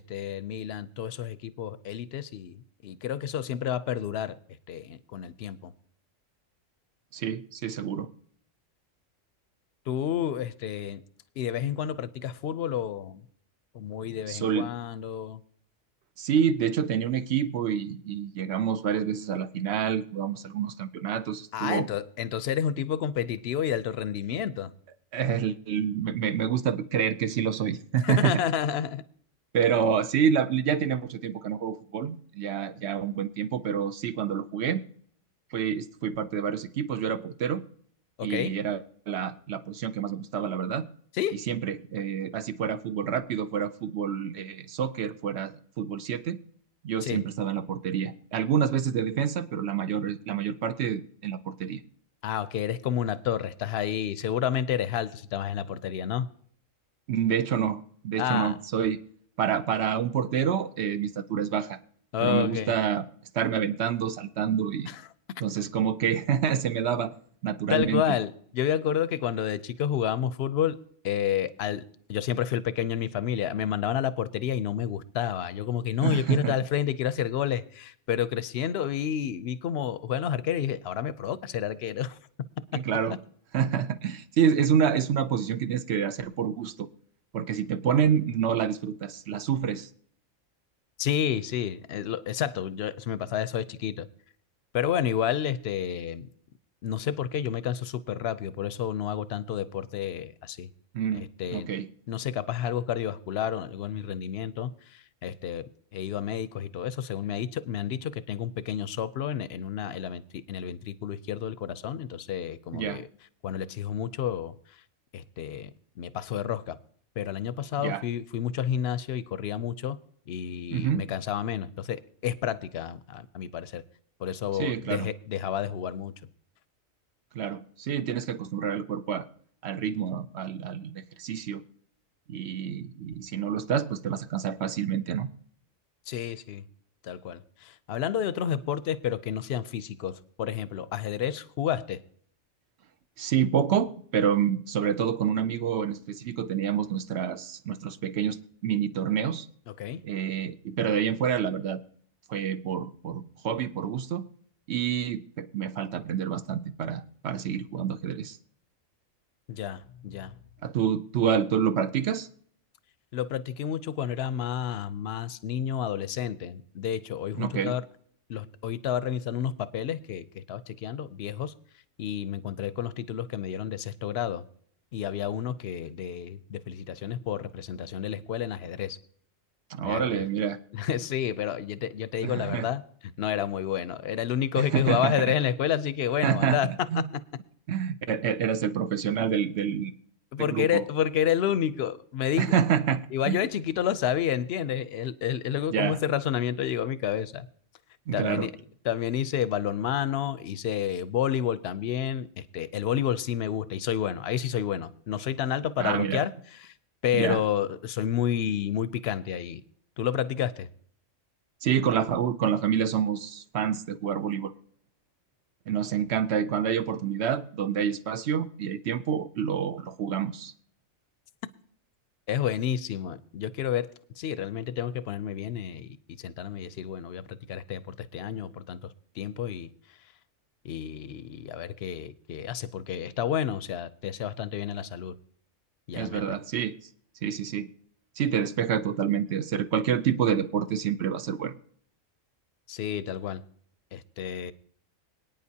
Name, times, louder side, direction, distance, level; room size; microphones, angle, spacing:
voice 1, 0.0-4.4 4.7-5.7 9.9-11.0 11.4-13.2 13.7-15.4 21.5-24.7 28.0-29.0 38.2-38.6 41.1-41.4 47.0-47.2 52.2-56.3 58.2-58.6 62.1-62.7 64.9-65.0 67.7-70.8 71.0-82.2 82.7-82.8 91.0-94.1 94.7-96.3 96.8-100.7 101.1-101.7 102.1-113.0 113.4-114.6 115.1-115.7 116.0-116.8 117.2-120.0 120.3-123.8 124.2-126.1 136.1-136.6 137.0-142.0 149.7-150.0 159.5-160.3 163.1-167.8 168.3-171.5 172.0-174.4 174.9-179.0 179.8-180.2 180.7-182.8 183.2-186.7 186.9-187.2 190.3-192.4 193.1-197.5 198.1-198.5 198.8-206.3 206.6-206.7 207.0-209.6 210.0-210.7 222.3-223.9 224.2-229.7 230.6-235.1 235.9-236.3 242.7-243.4 243.9-244.5, left 9 dB, 60° left, 0.8 m, -30 dB
voice 2, 7.1-8.1 14.3-14.7 16.2-21.9 25.1-28.4 29.5-34.8 35.5-37.6 38.2-40.9 41.5-46.4 46.8-51.8 57.1-59.0 59.4-61.8 62.2-63.0 63.3-64.9 65.4-67.2 67.4-68.2 76.0-76.6 82.7-83.2 83.5-86.9 87.3-89.9 100.9-101.9 112.7-113.1 117.8-118.0 120.7-121.1 124.6-125.1 127.3-129.3 129.6-131.6 132.3-135.3 143.2-149.5 150.0-151.8 152.3-154.3 154.7-158.4 160.6-162.3 167.3-167.8 179.7-180.6 182.2-182.7 184.6-185.3 186.2-187.1 187.7-189.9 190.4-190.8 192.4-193.4 195.7-196.0 198.1-198.5 205.8-206.3 207.1-207.4 211.6-214.5 215.7-220.5 235.9-236.8 237.2-237.7 238.2-241.6, right 8 dB, 60° right, 0.8 m, -28 dB
26.0 x 9.2 x 2.8 m
omnidirectional pair, 1.4 m